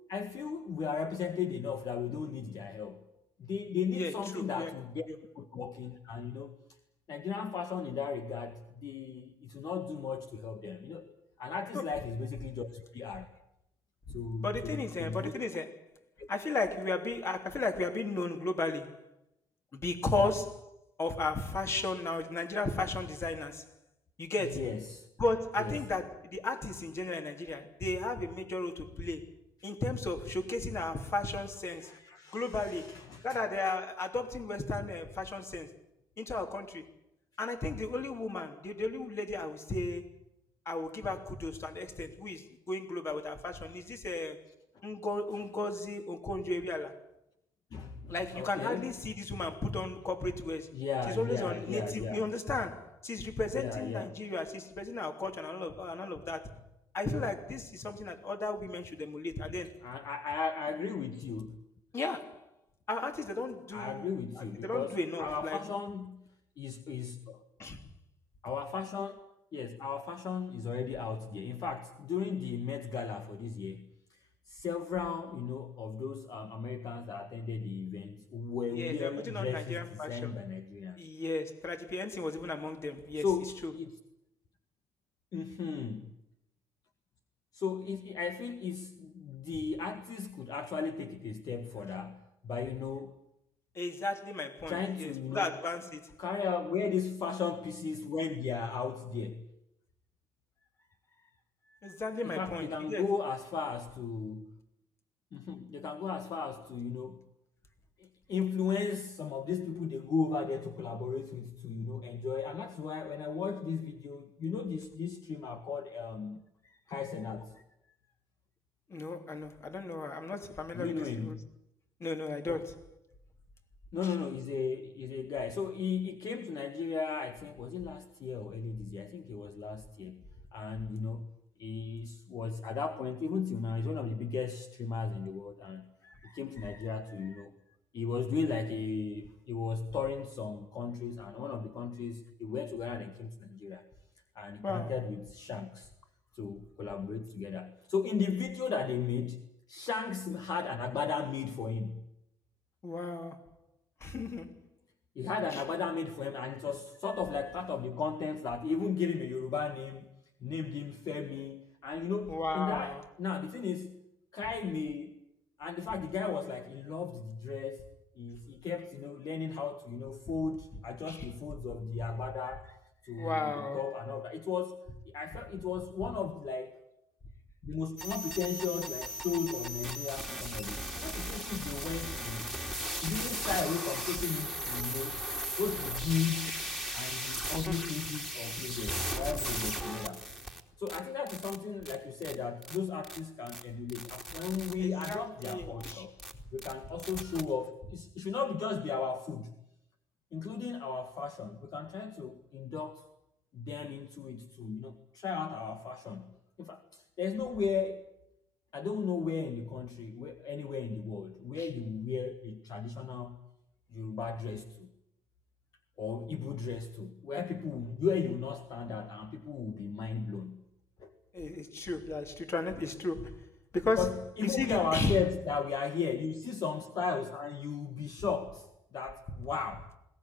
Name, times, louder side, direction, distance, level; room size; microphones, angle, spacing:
voice 1, 0.1-3.0 3.4-5.1 5.4-6.5 7.1-11.1 11.4-13.3 14.1-15.3 16.2-16.3 20.2-20.3 24.4-25.0 25.6-25.8 29.6-29.7 31.7-33.4 47.7-48.9 50.7-52.3 53.5-54.1 59.8-61.6 63.7-66.3 66.6-67.4 68.4-69.2 69.5-81.0 83.2-84.0 85.3-86.1 87.5-93.2 94.7-95.5 96.2-99.4 102.2-104.5 105.3-107.3 108.0-116.4 116.9-117.5 120.7-121.5 122.5-122.6 123.9-130.2 130.5-131.3 131.6-135.9 136.3-137.5 137.9-143.8 144.4-145.9 146.3-149.4 149.7-152.1 155.2-160.1 160.4-164.0 164.3-165.2 165.6-167.9 168.2-172.7 173.0-176.8 177.6-182.5 183.0-185.2 185.6-186.6 186.9-190.2 190.8-196.1 196.5-199.5 200.3-203.0 203.5-208.1 208.7-213.4 213.9-214.9 216.0-220.6 221.0-221.1 223.9-229.9, left 6 dB, 50° left, 1.8 m, -36 dB
voice 2, 3.9-4.7 11.7-11.8 14.4-15.8 16.3-19.1 19.7-20.6 21.0-23.7 24.2-24.6 25.2-29.3 29.6-31.9 32.3-32.9 33.2-35.7 36.2-36.9 37.4-40.1 40.6-44.4 44.8-47.0 48.1-50.7 51.1-56.5 56.9-59.7 61.9-62.4 62.9-65.6 67.6-67.8 78.7-80.3 81.0-83.3 83.6-83.7 93.7-96.1 101.8-103.0 118.9-121.4 122.0-122.8 124.0-124.1 136.0-136.8 144.6-144.9 152.8-153.4 154.0-154.6 155.5-155.6 162.3-163.0 171.1-171.3 172.5-172.6 173.1-173.8 186.5-186.6 194.8-196.1 211.6-211.7 221.3-223.4 223.7-224.1 224.4-225.2, left 3 dB, 35° left, 3.3 m, -35 dB
sound 1, 178.0-190.6 190.9-191.0 191.3-191.6 191.8-191.9 192.2-192.3 192.6-192.8 193.0-193.2 193.5-193.6 193.9-194.7 195.0-195.1 195.4-195.5 195.8-195.9 196.2-196.3 196.6-196.7 197.0-197.4, equal, 5° left, 3.0 m, -37 dB
21.0 x 19.0 x 9.9 m
cardioid pair, 120°, 8 cm